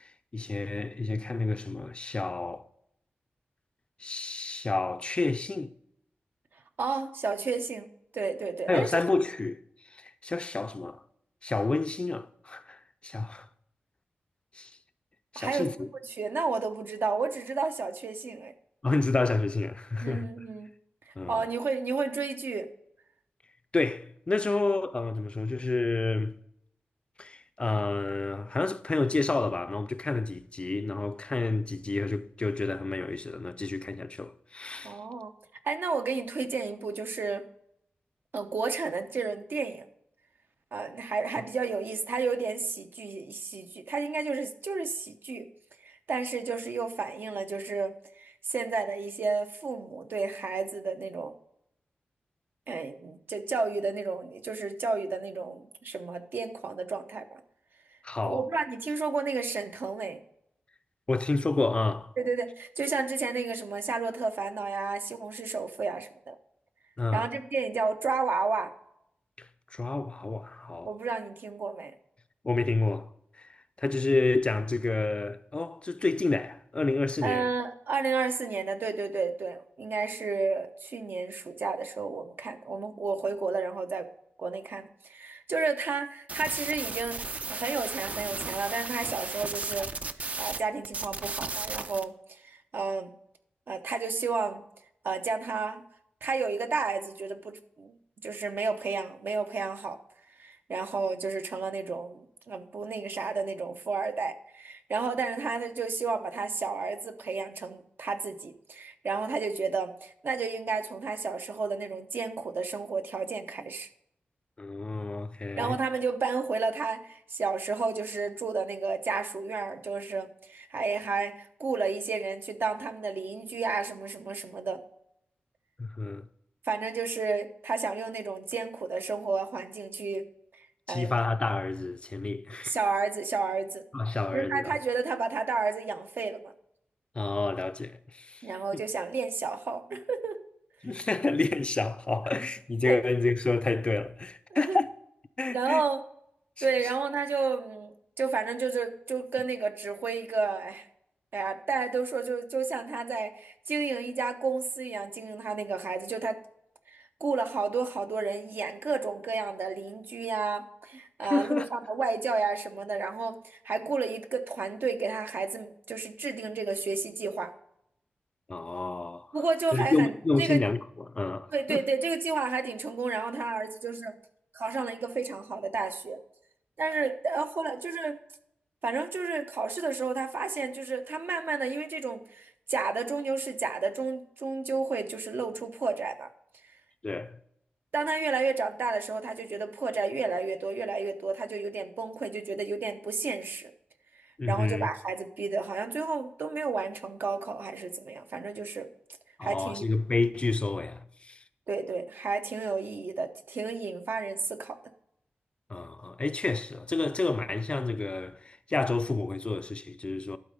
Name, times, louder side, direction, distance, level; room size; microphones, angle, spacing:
voice 1, 0.0-2.7 4.0-5.7 8.7-9.6 9.9-11.0 11.4-13.5 14.5-14.8 15.3-15.9 18.8-20.3 21.2-21.4 23.7-26.3 27.2-35.0 58.0-58.4 61.1-62.1 67.0-67.3 69.4-70.9 72.4-73.1 73.4-73.5 73.8-77.5 114.6-115.8 125.8-126.3 130.9-132.8 133.9-134.8 137.2-138.8 140.8-144.9 145.4-145.8 146.6-146.9 161.3-161.7 168.5-169.3 169.7-171.8 187.0-187.4 194.4-194.9 199.4-201.4 205.7-210.4, left 3 dB, 30° left, 0.4 m, -29 dB
voice 2, 6.8-7.9 8.1-8.9 9.1-9.2 15.4-15.7 16.0-18.5 20.0-20.7 21.3-22.7 24.5-24.6 34.8-35.3 35.6-37.4 38.3-39.9 40.7-45.5 45.8-51.3 52.7-57.4 58.2-60.2 62.2-66.4 67.1-68.7 70.8-71.9 77.2-84.1 84.4-87.2 87.5-89.9 90.4-93.2 93.7-94.7 95.0-95.8 96.2-98.0 98.2-100.0 100.4-113.9 115.6-124.8 126.6-130.3 130.5-131.1 132.6-133.8 134.3-136.5 138.4-140.4 142.8-143.0 144.5-144.8 145.5-146.0 146.6-150.9 151.3-156.4 156.9-167.5 169.3-170.1 170.4-170.6 171.5-174.2 174.5-176.2 176.8-178.2 178.8-186.3 187.9-193.7 194.5-198.9 199.4-199.9 201.7-204.8, right 4 dB, 65° right, 0.8 m, -32 dB
sound 1, 86.3-90.6 90.9-92.0, right 3 dB, 40° right, 0.5 m, -35 dB
12.0 x 4.2 x 5.0 m
wide cardioid pair, 120°, 4 cm